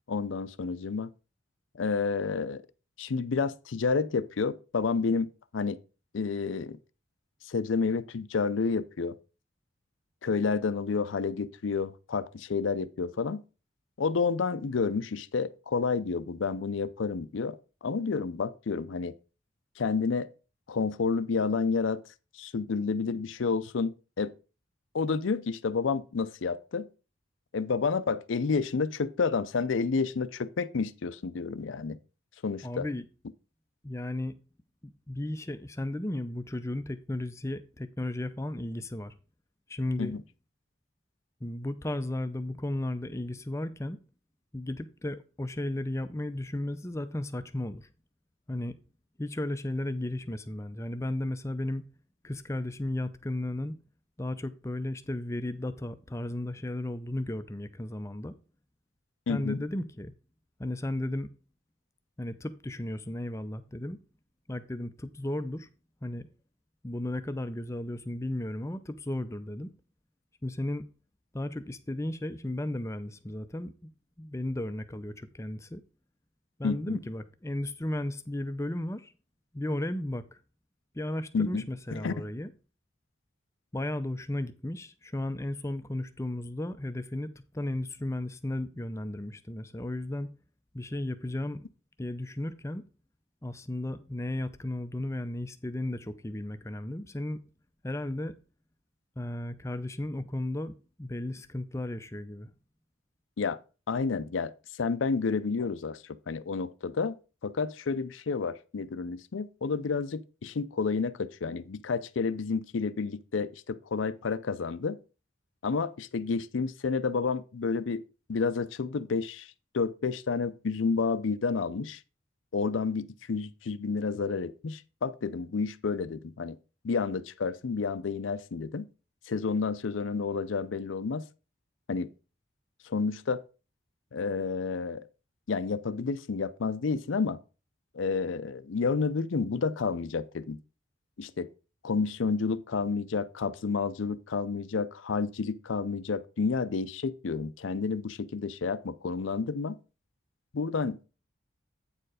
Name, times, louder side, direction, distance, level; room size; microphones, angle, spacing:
voice 1, 0.1-1.1 1.8-2.6 3.0-5.8 6.1-6.8 7.5-9.1 10.2-13.4 14.0-17.6 17.8-19.1 19.8-20.3 20.7-22.0 22.4-24.3 24.9-26.9 27.5-32.0 32.4-32.8 40.0-40.2 59.3-59.6 76.6-77.0 81.3-81.6 82.0-82.1 103.4-103.6 103.9-104.5 104.8-106.0 106.3-107.1 107.4-115.0 115.6-118.0 118.3-119.5 119.7-122.0 122.5-126.6 126.8-128.9 129.3-131.2 131.9-132.1 132.9-133.4 134.1-135.0 135.5-137.4 137.9-140.6 141.2-141.5 141.8-149.8 150.5-151.0, left 4 dB, 80° left, 0.5 m, -30 dB
voice 2, 32.6-33.0 33.8-34.4 34.8-39.1 39.7-40.1 41.4-44.0 44.5-47.9 48.5-48.7 49.2-51.8 52.2-53.8 54.2-58.4 59.3-60.1 60.6-61.3 62.2-64.0 64.5-65.7 66.0-66.3 66.8-69.7 70.4-70.9 71.3-73.9 74.2-75.8 76.6-79.1 79.5-80.4 80.9-82.5 83.7-90.3 90.7-91.7 92.0-92.8 93.4-97.4 97.8-98.4 99.2-102.5, left 1 dB, 15° left, 0.5 m, -34 dB
8.7 x 4.6 x 4.9 m
head